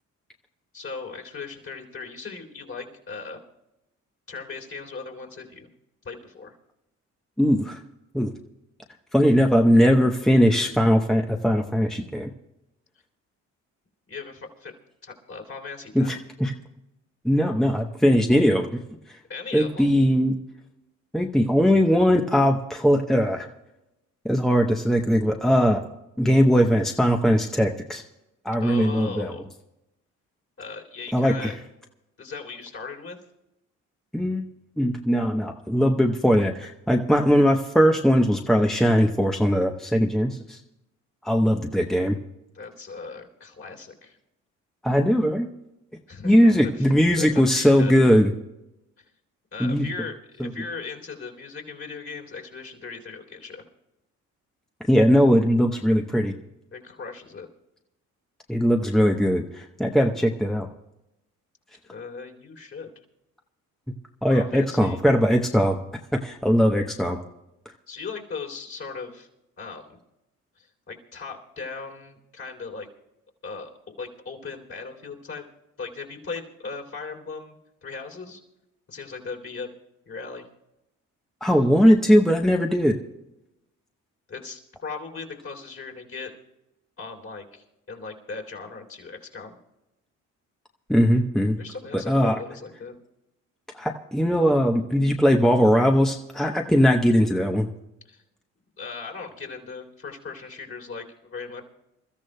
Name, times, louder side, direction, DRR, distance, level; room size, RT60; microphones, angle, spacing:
voice 1, 0.7-3.4 4.3-5.7 6.0-6.5 14.1-14.7 15.0-16.1 19.3-19.9 28.6-29.5 30.6-31.5 32.2-33.2 42.5-44.2 46.1-46.9 47.2-47.9 49.0-49.1 49.5-53.6 56.7-57.5 61.9-62.9 64.3-65.0 67.9-69.3 69.6-70.0 70.6-72.9 73.4-73.7 74.0-75.4 75.8-77.5 77.8-78.4 78.9-79.7 80.0-80.5 84.3-86.3 87.0-89.6 91.6-93.0 98.1-98.2 98.8-101.6, left 4 dB, 45° left, 1 dB, 3.4 m, -38 dB
voice 2, 7.4-7.8 8.1-8.3 9.1-12.3 15.9-16.5 17.2-18.7 19.5-20.4 21.1-23.5 24.2-25.8 26.2-28.0 28.4-29.3 31.1-31.5 34.1-34.5 34.8-40.6 41.2-42.2 44.8-45.5 46.2-48.3 49.6-49.9 50.4-50.5 54.9-56.3 58.5-60.7 64.2-65.8 66.1-67.2 81.4-83.0 90.9-91.6 91.9-92.4 93.7-97.7, equal, ahead, 2 dB, 0.9 m, -20 dB
28.0 x 14.0 x 2.2 m, 0.92 s
cardioid pair, 90°, 30 cm